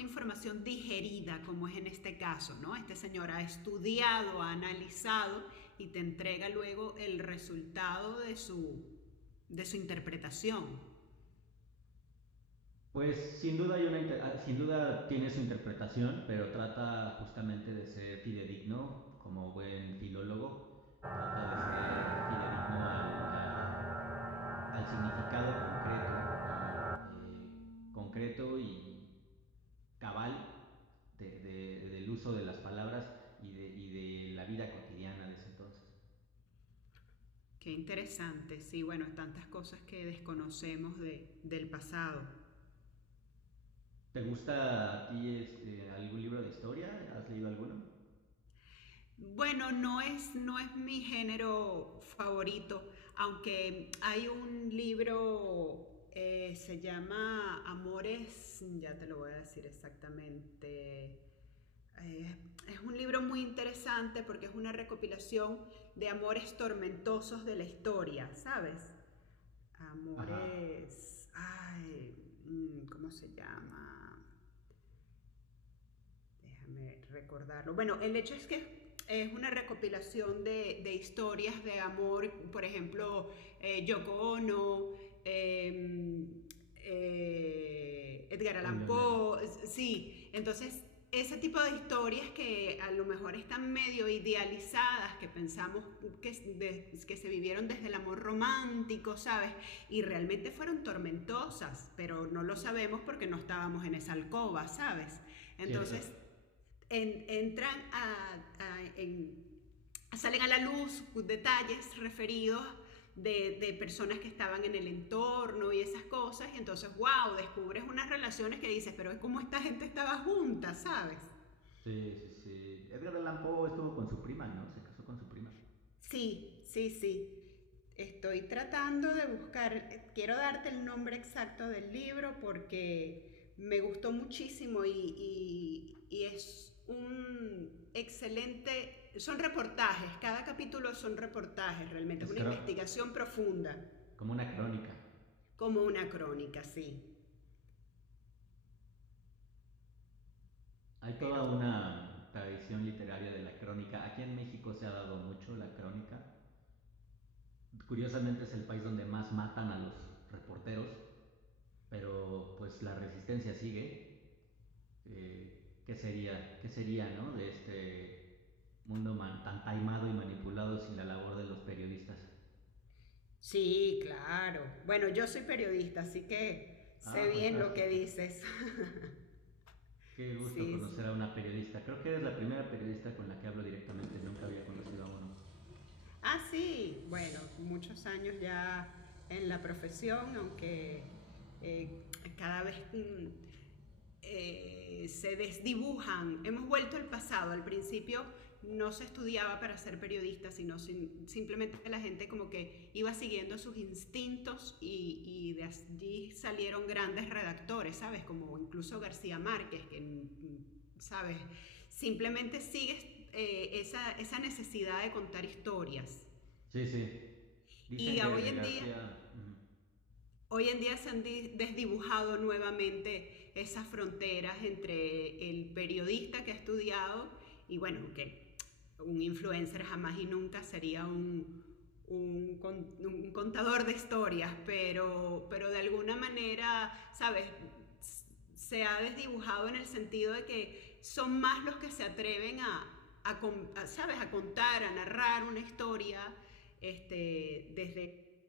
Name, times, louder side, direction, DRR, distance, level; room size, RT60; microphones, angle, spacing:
voice 1, 0.0-8.8 9.5-10.8 37.6-42.3 48.7-55.8 56.1-61.2 61.9-65.7 66.0-68.9 69.8-70.9 71.3-74.2 76.4-78.7 79.1-86.4 86.8-90.8 91.1-106.0 106.9-109.4 110.1-121.2 126.1-126.5 126.7-127.3 128.0-133.2 133.6-135.8 136.1-143.8 145.6-147.0 151.2-151.4 173.4-176.7 177.1-179.2 180.1-180.2 180.6-181.1 186.2-188.9 189.3-191.1 191.6-191.9 192.2-193.5 194.2-198.3 198.6-210.6 211.0-213.0 213.3-216.1 217.7-218.9 220.5-228.4 229.0-231.5 232.1-237.8 238.5-242.9 243.2-248.1, left 6 dB, 80° left, 14 dB, 0.5 m, -39 dB
voice 2, 12.9-20.5 21.1-23.7 24.7-27.5 27.9-29.1 30.0-30.4 31.2-35.8 44.1-47.8 70.2-70.5 88.6-89.2 105.6-106.0 121.8-125.5 142.2-142.7 144.2-145.0 151.0-156.2 157.7-161.0 161.9-163.9 165.0-165.5 165.9-168.1 168.8-172.3 177.0-177.6 180.1-185.3 216.7-217.1 217.9-219.6, right 3 dB, 60° right, 3 dB, 0.7 m, -41 dB
sound 1, 21.0-27.0, right 1 dB, 10° right, 0.3 m, -40 dB
sound 2, 21.5-28.2, right 2 dB, 85° right, 1.3 m, -47 dB
sound 3, 183.9-200.3, equal, 25° right, 1.7 m, -57 dB
12.5 x 5.8 x 4.9 m, 1.4 s
head